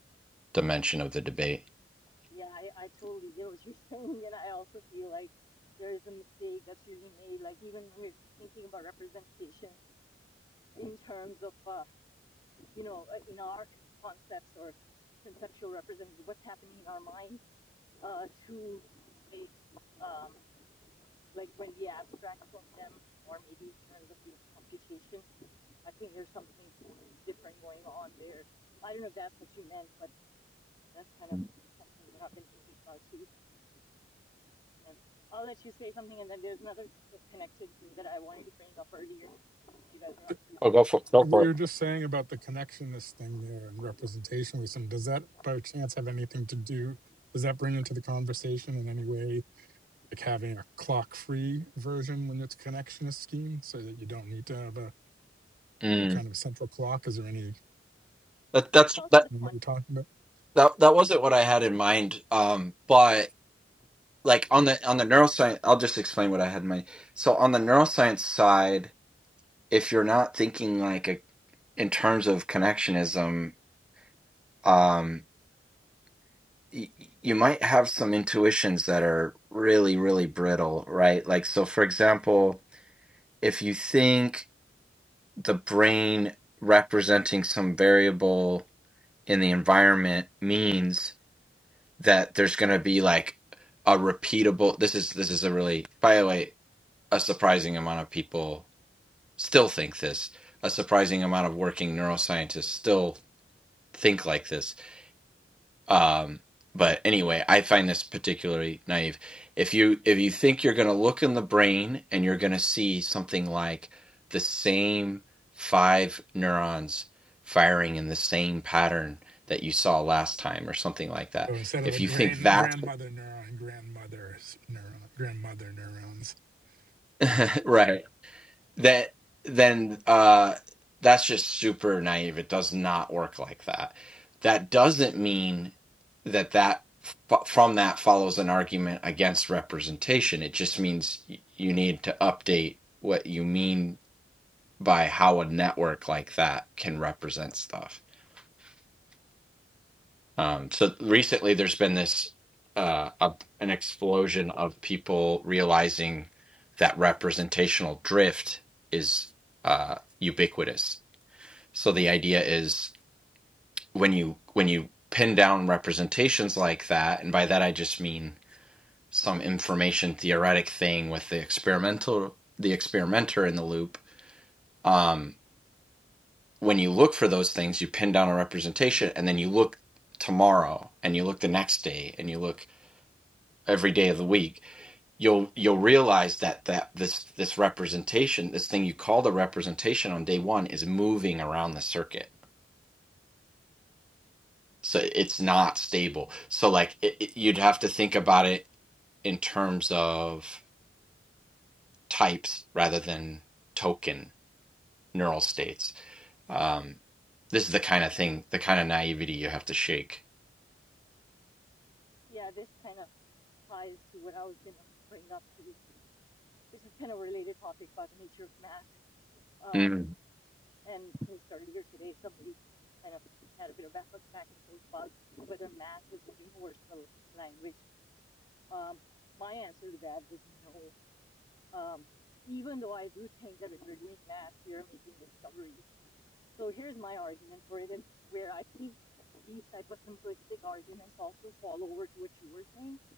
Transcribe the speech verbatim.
dimension of the debate. Yeah, I, I totally get what you're saying, and I also feel like there is a mistake that's really made, like even when we're thinking about representation in terms of, uh, you know, in our concepts or conceptual representation, what's happening in our mind uh, to, a, um, like when we abstract from them, or maybe in terms of the computation. I think there's something different going on there. I don't know if that's what you meant, but that's kind of something that I've been thinking about too. And I'll let you say something, and then there's another connected thing that I wanted to bring up earlier. You guys are oh, go for it. Go for we were it. just saying about the connectionness thing there and representationalism. Does that by chance have anything to do, does that bring into the conversation in any way, like having a clock-free version when it's a connectionist scheme, so that you don't need to have a mm. kind of central clock? Is there any... That, that's... That, what you're talking about? That, that wasn't what I had in mind, um, but... Like on the on the neuroscience, I'll just explain what I had in mind. So on the neuroscience side, if you're not thinking like a, in terms of connectionism, um, y- you might have some intuitions that are really, really brittle, right? Like, so for example, if you think the brain representing some variable in the environment means that there's going to be like a repeatable, this is, this is a really, by the way, a surprising amount of people still think this. A surprising amount of working neuroscientists still think like this. Um, but anyway, I find this particularly naive. If you if you think you're going to look in the brain and you're going to see something like the same five neurons firing in the same pattern that you saw last time or something like that. So if you grand, think that grandmother neuron, grandmother's neuron, grandmother neurons. Right. That then uh, that's just super naive. It does not work like that. That doesn't mean that that from that follows an argument against representation. It just means you need to update what you mean by how a network like that can represent stuff. Um, so recently there's been this uh, a, an explosion of people realizing that representational drift is uh, ubiquitous. So the idea is when you when you pin down representations like that, and by that I just mean some information theoretic thing with the experimental the experimenter in the loop. Um, when you look for those things, you pin down a representation, and then you look tomorrow, and you look the next day, and you look every day of the week. You'll you'll realize that that this this representation, this thing you call the representation on day one, is moving around the circuit. So it's not stable. So like it, it, you'd have to think about it in terms of types rather than token neural states. Um, this is the kind of thing, the kind of naivety you have to shake. Yeah, this kind of ties to what I was going to bring up to. This is kind of a related topic about the nature of math. Um, mm. And since earlier today, somebody kind of had a bit of back and forth about whether math is a universal language. Um, my answer to that is no. Um, even though I do think that when we're doing math, we are making discoveries. So here's my argument for it, and where I think these type of simplistic arguments also fall over to what you were saying.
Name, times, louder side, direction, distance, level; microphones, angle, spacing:
voice 1, 0.5-1.6 31.3-31.5 40.6-41.5 55.8-56.2 58.5-59.2 60.5-63.3 64.2-68.9 69.7-71.2 71.8-73.5 74.6-75.2 76.7-76.9 77.2-82.6 83.4-84.4 85.4-86.3 86.6-88.6 89.3-91.1 92.0-93.3 93.8-96.5 97.1-98.6 99.4-100.3 100.6-103.2 103.9-105.0 105.9-106.4 106.7-113.8 114.3-115.2 115.6-117.0 117.5-119.2 119.5-121.5 121.9-122.7 127.2-128.1 128.3-128.4 128.8-129.1 129.4-130.6 131.0-135.7 136.2-142.7 143.0-144.0 144.8-148.0 150.4-152.3 152.8-156.2 156.8-158.6 158.9-159.3 159.6-161.0 161.4-162.9 163.9-168.3 169.1-172.3 172.6-173.9 174.8-175.3 176.6-179.7 180.2-182.6 183.7-184.9 185.2-192.3 194.8-198.6 199.2-200.6 202.1-203.4 203.8-204.3 205.1-206.2 206.5-206.9 207.5-210.2 219.7-220.1, right 1 dB, 5° right, 1.0 m, -25 dB
voice 2, 2.3-5.3 5.8-9.8 10.7-11.9 12.6-14.7 15.2-17.4 17.9-20.6 21.3-25.5 25.8-28.4 28.8-30.1 30.9-31.4 32.0-33.3 34.8-35.0 35.3-36.9 37.3-40.6 43.3-43.5 43.8-44.1 59.0-59.6 212.3-213.1 213.7-215.7 216.7-218.8 219.6-220.0 220.8-222.5 223.0-223.2 223.6-224.1 224.3-227.1 227.3-227.8 228.7-229.0 229.4-230.9 231.7-232.1 232.4-235.8 236.6-238.9 239.3-243.0, left 1 dB, 25° left, 3.0 m, -46 dB
voice 3, 41.2-47.0 47.3-49.7 50.1-54.9 56.1-57.6 59.3-60.1 121.5-126.3 127.3-127.5, right 3 dB, 55° right, 1.1 m, -34 dB
head